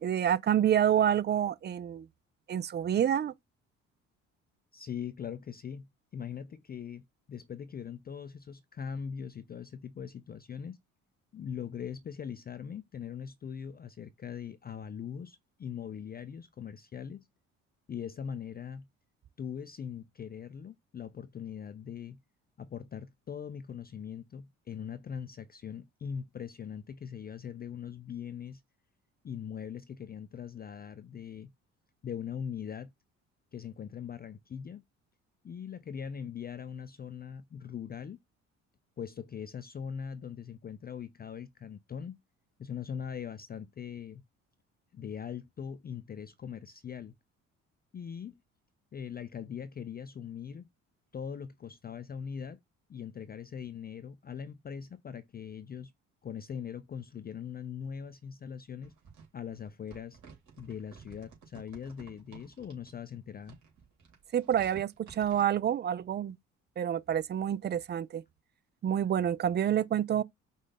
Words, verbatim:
Eh, ¿ha cambiado algo en en su vida? Sí, claro que sí. Imagínate que después de que vieron todos esos cambios y todo ese tipo de situaciones, logré especializarme, tener un estudio acerca de avalúos inmobiliarios comerciales y de esta manera tuve sin quererlo la oportunidad de aportar todo mi conocimiento en una transacción impresionante que se iba a hacer de unos bienes inmuebles que querían trasladar de, de una unidad que se encuentra en Barranquilla y la querían enviar a una zona rural, puesto que esa zona donde se encuentra ubicado el cantón es una zona de bastante, de alto interés comercial y eh, la alcaldía quería asumir todo lo que costaba esa unidad y entregar ese dinero a la empresa para que ellos con ese dinero construyeran unas nuevas instalaciones a las afueras de la ciudad. ¿Sabías de, de eso o no estabas enterada? Sí, por ahí había escuchado algo, algo, pero me parece muy interesante, muy bueno. En cambio, yo le cuento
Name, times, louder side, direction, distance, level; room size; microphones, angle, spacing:
voice 1, 0.0-2.1 2.5-3.3 64.3-66.4 66.8-68.2 68.8-70.2, right 10 dB, 30° right, 0.4 m, -28 dB
voice 2, 4.7-10.8 11.3-17.3 17.9-18.9 19.4-22.2 22.6-28.6 29.2-31.5 32.0-32.9 33.5-34.8 35.4-38.2 39.0-42.2 42.6-44.2 44.9-47.1 47.9-48.4 48.9-50.7 51.1-52.6 52.9-55.9 56.2-58.9 59.3-60.2 60.6-63.6, left 7 dB, 25° left, 0.4 m, -41 dB
sound 1, 58.8-62.9 63.4-65.5, right 6 dB, 50° right, 2.7 m, -54 dB
5.2 x 2.3 x 3.9 m
hypercardioid pair, 50°, 38 cm